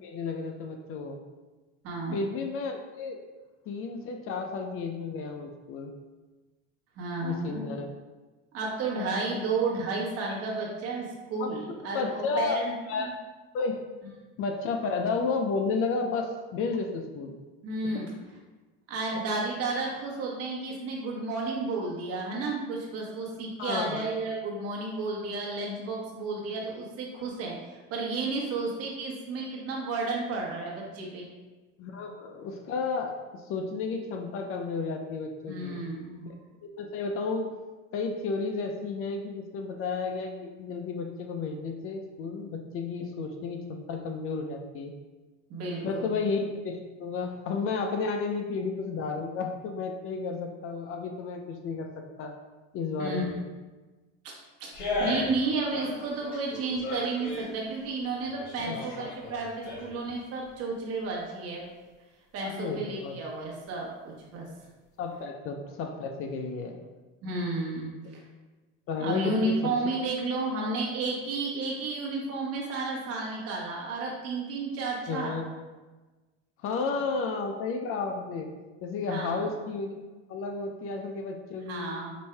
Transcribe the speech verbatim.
भेजने लगे थे अपने बच्चों को। हाँ। फिर भी मैं अपने तीन से चार साल की एज में गया हूँ स्कूल। ये सीन हाँ। है। अब तो ढाई दो ढाई साल का बच्चा अब स्कूल, तो और बच्चा पेरेंट्स। पै- बच्चा पैदा हुआ बोलने लगा, बस भेज देते स्कूल। हम्म। और दादी दादा खुश होते हैं कि इसने गुड मॉर्निंग बोल दिया है ना, कुछ बस वो सीख के आ हाँ, जाए, जरा गुड मॉर्निंग बोल दिया, लंच बॉक्स बोल दिया, तो उससे खुश हैं। पर ये नहीं सोचते कि इसमें कितना बर्डन पड़ रहा है बच्चे पे। हाँ, उसका सोचने की क्षमता कम हो जाती है बच्चों की। हम्म। मैं सही बताऊं, कई थ्योरीज ऐसी हैं कि जिसमें बताया गया है कि इतनी जल्दी बच्चे को भेजने से स्कूल बच्चे की सोचने की क्षमता कमजोर हो जाती है। मैं तो बिल्कुल। भाई यही सजेशन दूंगा। अब मैं अपने आने वाली पीढ़ी को सुधारूंगा तो मैं इतना ही कर सकता हूँ, अभी तो मैं कुछ नहीं कर सकता इस बारे में। हम्म। क्या नहीं है? नहीं, अब इसको तो कोई चेंज कर ही नहीं सकता, क्योंकि इन्होंने तो पैसों का भी, प्राइवेट स्कूलों ने सब चोचलेबाजी है। पैसों अरे के लिए बहुत, किया हुआ है सब कुछ बस। सब पैसे सब पैसे के लिए है। हम्म। अब प्राइवेट स्कूल यूनिफॉर्म सबसे। ही देख लो, हमने एक ही एक ही यूनिफॉर्म में सारा साल निकाला, और अब तीन तीन चार चार। हाँ हाँ, सही कहा आपने। जैसे कि हाउस हाँ। की यूनिफॉर्म अलग होती है आजकल के बच्चों की। हाँ।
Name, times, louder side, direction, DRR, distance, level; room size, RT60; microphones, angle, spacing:
voice 1, 0.0-1.2 2.1-3.2 3.7-5.9 7.2-7.9 9.3-9.4 11.4-11.5 11.9-12.6 12.9-13.1 13.5-13.8 14.4-17.4 17.9-18.0 23.6-24.0 31.8-35.8 36.8-37.5 37.9-44.9 45.8-52.3 52.7-53.4 58.6-58.8 62.4-63.2 65.0-66.7 68.9-69.6 75.1-75.5 76.6-78.5 78.8-80.0 80.3-81.9, left 4 dB, 45° left, 4 dB, 0.5 m, -32 dB
voice 2, 1.8-2.3 7.0-7.7 8.5-13.1 17.6-18.1 18.9-31.2 35.5-36.3 45.5-46.1 53.0-53.3 54.2-54.3 54.6-54.7 55.0-61.6 62.3-64.5 67.2-68.2 69.0-75.3 79.1-79.5 81.7-82.2, right 3 dB, 50° right, -2 dB, 1.3 m, -32 dB
sound 1, 54.7-55.4 55.7-57.5 58.0-60.1 60.4-60.5, left 2 dB, 85° left, 1.4 m, -35 dB
5.1 x 2.7 x 3.3 m, 1.2 s
supercardioid pair, 125°, 30 cm